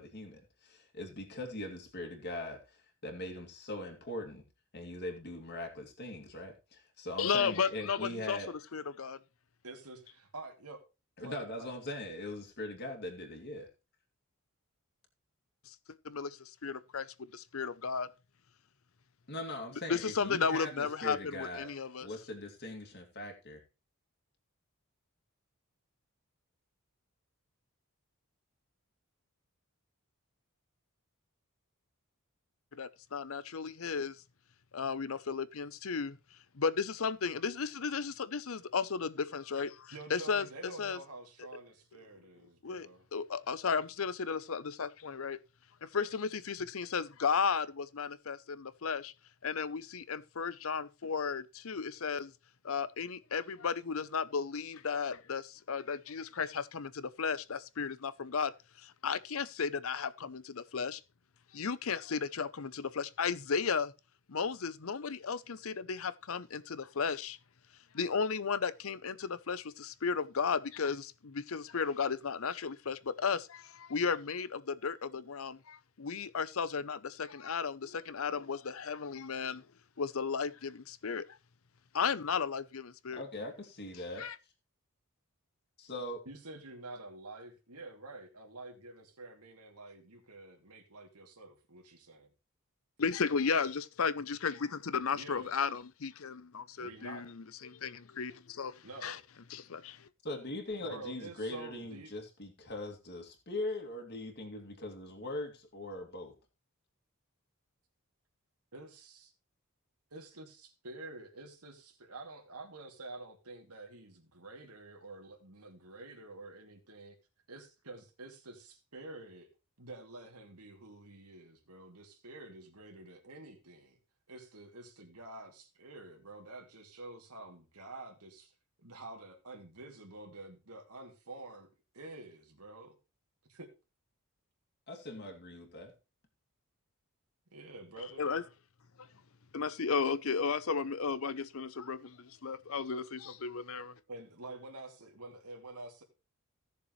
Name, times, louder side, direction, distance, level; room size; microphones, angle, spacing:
voice 1, 0.0-4.4 4.7-8.5 11.2-13.7 19.3-21.7 22.0-23.6 83.1-84.3 85.8-86.3 100.2-106.3 134.9-135.9, left 1 dB, 50° left, 2.5 m, -41 dB
voice 2, 7.2-8.4 8.7-9.2 15.7-15.8 16.0-18.1 19.9-22.1 32.7-34.2 34.7-36.2 36.5-41.0 42.6-45.4 45.8-49.1 49.4-52.3 52.6-61.0 61.5-63.9 64.3-67.4 67.9-79.7 80.0-81.3 81.9-83.2 84.2-84.4 93.0-99.2 99.5-100.1 138.2-138.4 139.0-139.1 139.5-143.9, left 5 dB, 65° left, 0.7 m, -34 dB
voice 3, 9.6-10.8 11.2-11.7 39.9-43.1 86.3-92.3 95.1-95.5 96.8-97.3 98.8-99.2 100.8-102.1 108.7-109.3 110.1-117.1 117.5-119.5 119.8-124.0 124.3-128.5 128.8-131.7 131.9-132.9 133.5-133.7 137.5-138.4 144.1-146.0, right 2 dB, 90° right, 2.7 m, -48 dB
17.0 x 6.9 x 3.2 m
head